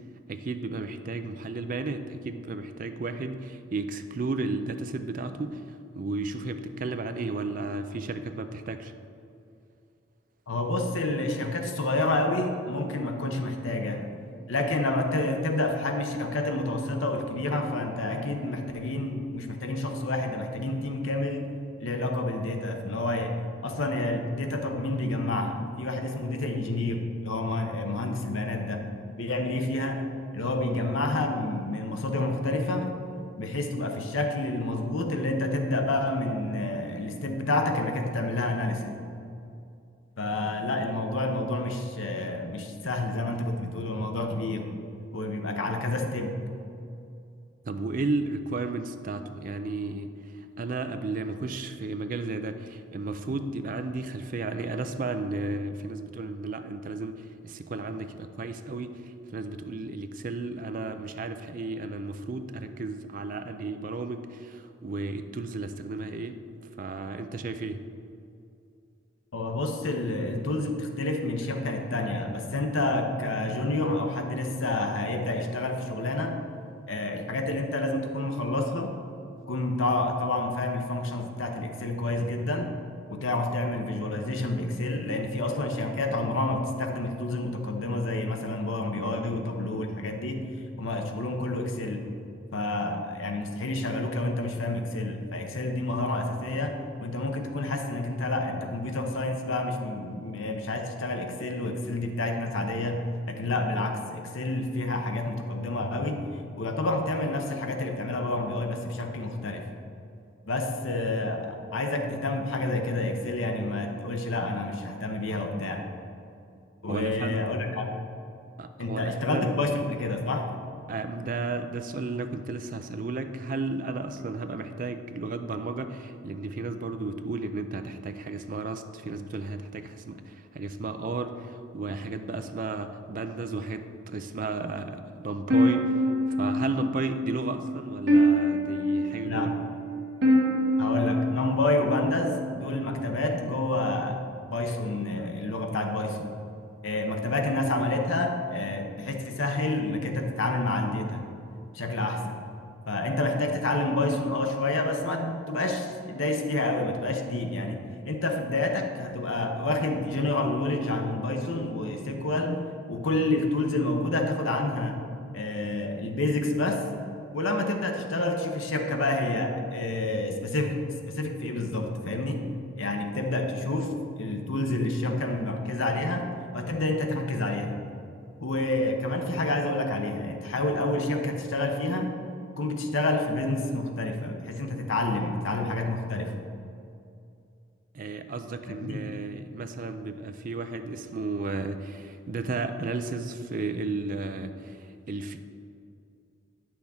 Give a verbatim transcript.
اكيد بيبقى محتاج محلل بيانات، اكيد بيبقى محتاج واحد يكسبلور الداتا سيت بتاعته ويشوف هي بتتكلم عن ايه، ولا في شركات ما بتحتاجش؟ هو بص، الشركات الصغيرة قوي ممكن ما تكونش محتاجة، لكن لما ت- تبدأ في حجم الشركات المتوسطة والكبيرة فأنت أكيد محتاجين، مش محتاجين شخص واحد، ده محتاجين تيم كامل له علاقة بالداتا، في إن هو ي- أصلا الداتا، طب مين بيجمعها؟ في واحد اسمه داتا انجينير اللي هو مه- مهندس البيانات ده، بيعمل إيه فيها؟ اللي هو بيجمعها من مصادر مختلفة بحيث تبقى في الشكل المظبوط اللي أنت تبدأ بقى من آه، الستيب بتاعتك إنك أنت تعمل لها أناليسيس. فلا، الموضوع الموضوع مش مش سهل زي ما انت كنت بتقول، الموضوع كبير وبيبقى على كذا ستيب. طب وايه الريكويرمنتس بتاعته يعني؟ انا قبل ما اخش في مجال زي ده المفروض يبقى عندي خلفيه يعني. انا اسمع ان في ناس بتقول ان لا انت لازم السيكوال عندك يبقى كويس قوي، في ناس بتقول الاكسل. انا مش عارف حقيقي انا المفروض اركز على انهي برامج والتولز اللي استخدمها ايه، فانت شايف ايه؟ هو بص، ال- التولز بتختلف من شركة للتانية، بس انت كجونيور او حد لسه هيبدأ يشتغل في شغلانة، آه، الحاجات اللي انت لازم تكون مخلصها، تكون طبعا طبعاً فاهم الفانكشنز بتاعت الاكسل كويس جدا، وتعرف تعمل فيجواليزيشن باكسل، لان في اصلا شركات عمرها ما بتستخدم التولز المتقدمة زي مثلا باور بي اي وتابلو والحاجات دي، هما شغلهم كله اكسل. ف يعني مستحيل يشغلوك لو انت مش فاهم اكسل، فاكسل دي مهارة اساسية. وانت ممكن تكون حاسس انك انت، لا انت كمبيوتر ساينس بقى، مش م- مش عايز تشتغل اكسل، واكسل دي بتاعت ناس عاديه، لكن لا بالعكس، اكسل فيها حاجات متقدمه قوي، ويعتبر بتعمل نفس الحاجات اللي بتعملها باور بي اي بس بشكل مختلف. بس آه، عايزك تهتم بحاجه زي كده اكسل، يعني ما تقولش لا انا مش ههتم بيها وبتاع. هو انا واقول فعلا لك، هو انت انا اشتغلت فعلا ببايثون قبل كده صح؟ آه، ده ده السؤال اللي انا كنت لسه هسأله لك. هل انا اصلا هبقى محتاج لغات برمجة؟ لان في ناس برضو بتقول ان انت هتحتاج حاجة اسمها راست، في ناس بتقول هتحتاج حاجة اسمها حاجة اسمها ار، وحاجات بقى اسمها بانداز، وحاجات اسمها نمباي. فهل نمباي دي لغة اصلا ولا دي حاجة جوه؟ لا، هقول لك، نمباي وبانداز دول مكتبات جوه بايثون، آه، اللغه بتاعت بايثون، آه، مكتبات الناس عملتها آه، بحيث تسهل انك انت تتعامل مع الداتا بشكل احسن. فانت محتاج تتعلم بايثون اه شويه، بس ما تبقاش دايس فيها قوي، ما تبقاش ديب يعني. انت في بداياتك هتبقى واخد جنرال نوليدج عن بايثون وسيكوال وكل التولز الموجوده، هتاخد عنها البيزكس بس. ولما تبدا تشتغل تشوف الشبكه بقى هي سبيسيفيك سبيسيفيك في ايه بالظبط، فاهمني؟ يعني بتبدا تشوف التولز اللي الشبكه مركزه عليها وهتبدا انت تركز عليها. وكمان في حاجه عايز اقول لك عليها، انت حاول اول شركه تشتغل فيها تكون بتشتغل في بيزنس مختلفه، بحيث انت تتعلم تتعلم حاجات مختلفه. آه، قصدك ان فاهمني؟ آه، مثلا بيبقى في واحد اسمه داتا اناليسز في ال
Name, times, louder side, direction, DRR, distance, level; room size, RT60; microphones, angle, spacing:
voice 1, 0.3-8.9 47.7-67.8 116.9-117.6 118.6-119.5 120.9-136.0 136.3-139.5 187.9-195.4, right 3 dB, 40° right, 9 dB, 0.4 m, -33 dB
voice 2, 10.5-14.1 14.5-21.5 21.8-28.8 29.2-30.0 30.3-33.0 33.4-38.9 40.2-44.7 45.1-46.4 69.3-76.4 76.9-78.9 79.5-82.7 83.1-90.5 90.8-92.0 92.5-106.2 106.6-109.7 110.5-115.9 116.8-117.9 118.8-120.5 139.2-139.5 140.8-144.2 144.5-146.3 146.8-151.2 151.7-152.4 152.9-157.8 158.1-162.6 162.9-165.0 165.3-166.8 167.3-170.8 171.1-172.4 172.8-173.9 174.2-176.3 176.5-177.8 178.4-182.1 182.6-186.3 188.7-189.0, left 2 dB, 75° left, 4 dB, 0.8 m, -29 dB
sound 1, 135.5-142.6, equal, 60° right, 1.3 m, -26 dB
9.8 x 6.2 x 3.5 m, 2.5 s
head